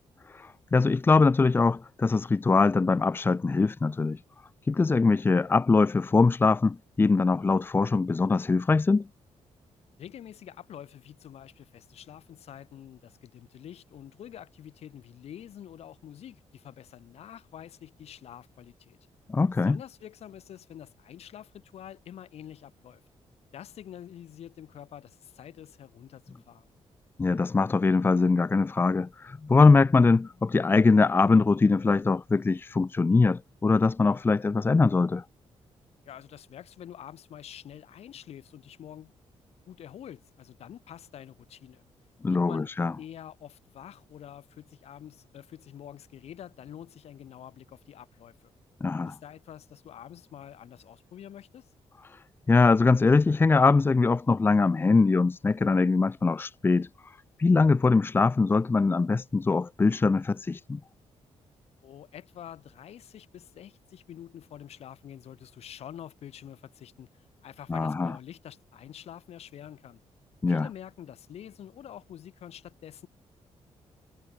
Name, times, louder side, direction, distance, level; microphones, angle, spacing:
voice 1, 0.3-4.2 4.7-9.1 19.3-19.8 27.2-35.2 42.2-42.9 48.8-49.1 52.5-56.9 57.4-60.8 67.7-68.1 70.4-70.7, left 4 dB, 20° left, 0.9 m, -22 dB
voice 2, 10.0-19.0 19.6-23.0 23.5-26.7 36.1-39.1 39.7-41.8 42.3-42.7 43.0-48.4 49.1-51.7 61.8-70.0 70.5-73.1, left 10 dB, 70° left, 2.5 m, -46 dB
wide cardioid pair, 165°, 11 cm